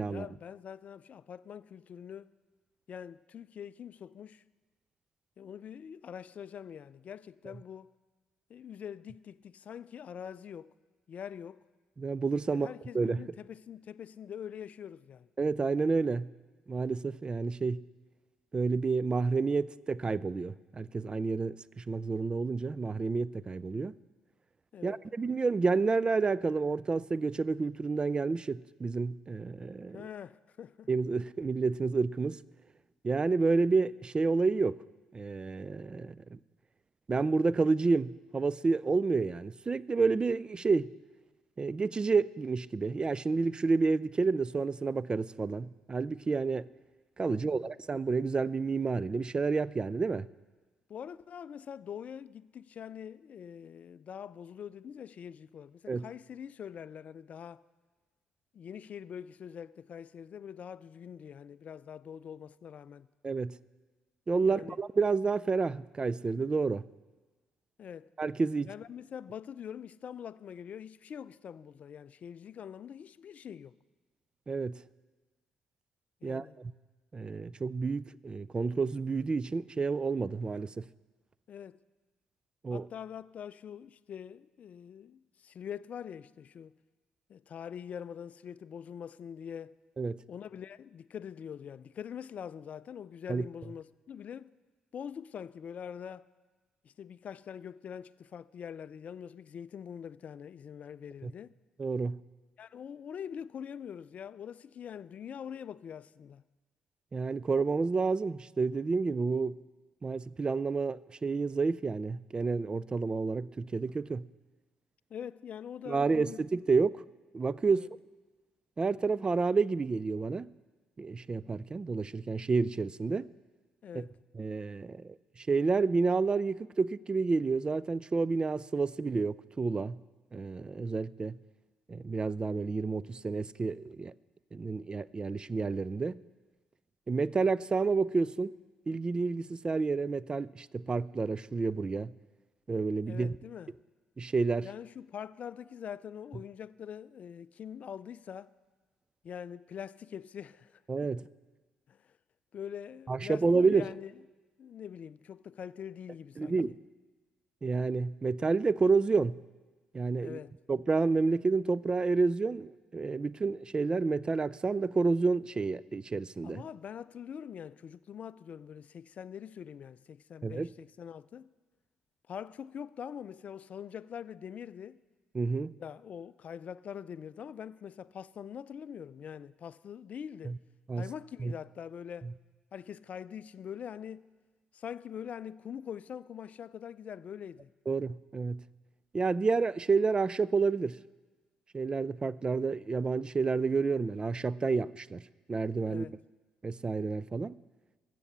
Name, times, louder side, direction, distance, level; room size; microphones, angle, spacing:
voice 1, 0.1-2.3 2.9-4.4 5.4-7.9 8.5-10.7 11.1-11.6 12.5-15.3 24.7-25.0 29.9-30.9 47.3-47.7 50.9-57.6 58.5-63.1 64.4-64.8 67.8-68.1 68.6-73.7 76.2-76.6 81.5-81.8 82.7-86.7 87.3-89.8 90.3-94.5 94.9-96.3 96.8-101.5 102.6-106.4 115.1-116.4 117.7-117.9 123.8-124.2 143.1-143.7 144.6-148.5 149.2-151.1 151.9-152.1 152.5-154.1 154.6-156.8 160.2-160.5 166.4-171.5 172.3-175.0 175.8-180.5 181.0-182.3 182.7-184.3 184.7-187.7 195.9-196.2, left 8 dB, 50° left, 0.4 m, -44 dB
voice 2, 12.0-12.7 12.9-13.2 15.4-16.3 16.7-17.8 18.5-23.9 24.8-30.1 30.9-32.4 33.0-34.8 35.1-36.4 37.1-40.9 41.6-46.7 47.2-50.3 55.9-56.0 63.2-63.5 64.3-66.8 68.2-68.7 74.5-74.8 76.2-76.7 77.1-80.9 82.6-82.9 90.0-90.2 93.3-93.4 101.2-101.3 101.8-102.2 107.1-109.5 110.0-114.3 115.9-117.0 117.3-117.9 118.8-120.5 121.0-123.3 123.9-124.0 124.4-130.0 130.3-131.4 131.9-134.1 134.5-136.1 137.1-138.5 138.9-142.1 142.7-143.4 144.2-144.7 150.9-151.2 153.1-153.9 156.4-156.8 157.6-159.4 159.9-160.4 160.7-166.6 170.4-170.7 175.3-175.7 180.5-180.6 180.9-181.1 181.4-181.5 187.9-188.6 189.1-191.0 191.7-195.2 195.5-196.1 196.6-197.5, right 4 dB, 30° right, 0.4 m, -30 dB
14.5 x 7.6 x 7.0 m
hypercardioid pair, 50°, 3 cm